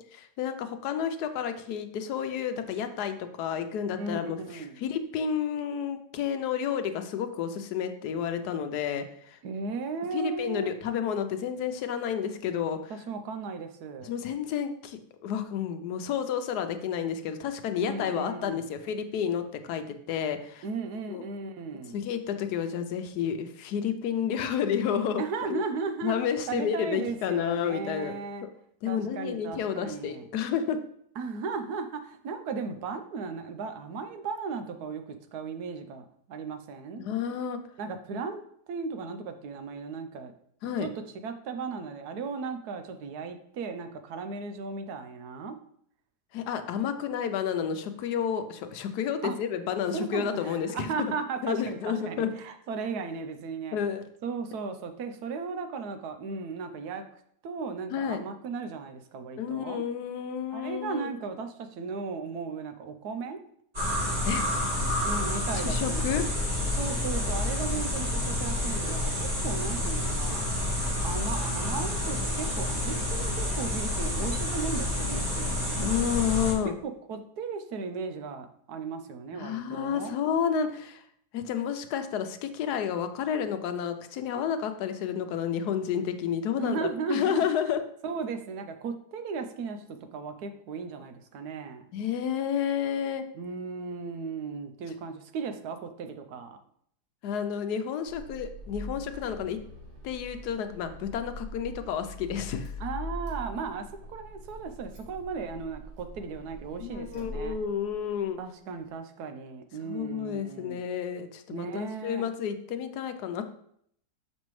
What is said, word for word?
で、なんか他の人から聞いて、そういう、なんか屋台とか行くんだったら、もうフィリピン系の料理がすごくおすすめって言われたので、えフィリピンのりょ食べ物って全然知らないんですけど、私もわかんないです。私も全然き、わ、うん、もう想像すらできないんですけど、確かに屋台はあったんですよ。フィリピーノって書いてて、うんうんうん。次行った時はじゃあぜひフィリピン料理を試してみるべきかな、みたいな。でも確かに何に手を出確かしていいか。に。なんかでもバナナ、ば甘いバナナとかをよく使うイメージがありません？あなんかプランテインとかなんとかっていう名前のなんかあ、はちょっとい。違ったバナナで、あれをなんかちょっと焼いて、なんかカラメル状みたいな。え、あ、甘くないバナナの食用、食、食用って全部バナナの食用だと思うんですけど。確かに確かに。それ以外ね、別にね。うん、そうそうそう。で、それをだからなんか、うん、なんか焼くと、なんかはい。甘くなるじゃないですか、割うと。あれがなんかーん。私たちの思うなんかお米うんみたい主だと思う。食。そうそうそう、あれが本当に主食らしいんですよ。だから結構なんていうのかな。甘、甘いと結構味付けも結構フィリピン美味しいと思うんですけどね、フィリピンっうて。結構んうん。こってりしてるイメージがありますよね、割ああ、と。そうなん。え、じゃあもしかしたら好き嫌いが分かれるのかな、口に合わなかったりするのかな、日本人的に。どうなんだろう。そうですね。なんかこってりが好きな人とかは結構いいんじゃないですかね。うーええん、っていう感じ。好きですかこってりとか？あの、日本食、日本食なのかな、いって言うと、なんかまあ、豚の角煮とかは好きです。ああ、まあ、あそこら辺、そうです、そうです。そこまで、あの、なんかこってりではないけど、美味しいですようんね。うんうん。確かに、確かに。うーそうですん。ね。ちょっとまた週ね末行ってみたいかな。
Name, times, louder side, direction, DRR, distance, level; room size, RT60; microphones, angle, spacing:
voice 1, 0.0-9.4 10.1-12.9 14.0-20.6 21.1-21.2 21.9-25.2 25.5-25.6 26.0-28.1 28.8-30.8 37.0-37.6 40.6-40.9 46.3-50.9 51.4-52.3 53.7-54.0 57.9-58.2 59.4-61.1 64.2-64.4 65.6-66.2 75.8-76.7 79.3-81.0 81.3-87.8 91.9-93.2 97.2-99.6 100.0-102.7 106.8-108.4 109.8-113.4, left 8 dB, 75° left, 8 dB, 1.1 m, -30 dB
voice 2, 3.9-4.8 9.4-10.7 12.9-14.2 17.8-18.6 20.6-22.0 25.2-26.1 26.5-28.5 28.9-30.3 31.2-37.0 37.8-38.4 38.7-40.3 40.8-45.6 49.2-49.4 49.9-53.8 54.2-57.0 57.4-59.8 60.5-63.4 65.0-66.0 66.8-70.4 71.0-75.9 76.6-76.7 77.1-80.2 86.6-87.5 88.0-91.8 93.3-96.6 102.8-107.6 108.4-110.8 111.5-112.2, right 5 dB, 75° right, 8 dB, 1.2 m, -36 dB
sound 1, 63.7-76.5, left 1 dB, 25° right, 1.6 m, -29 dB
Car / Engine starting, 98.1-108.1, left 1 dB, 55° right, 1.9 m, -42 dB
6.7 x 5.3 x 3.1 m, 0.67 s
omnidirectional pair, 1.8 m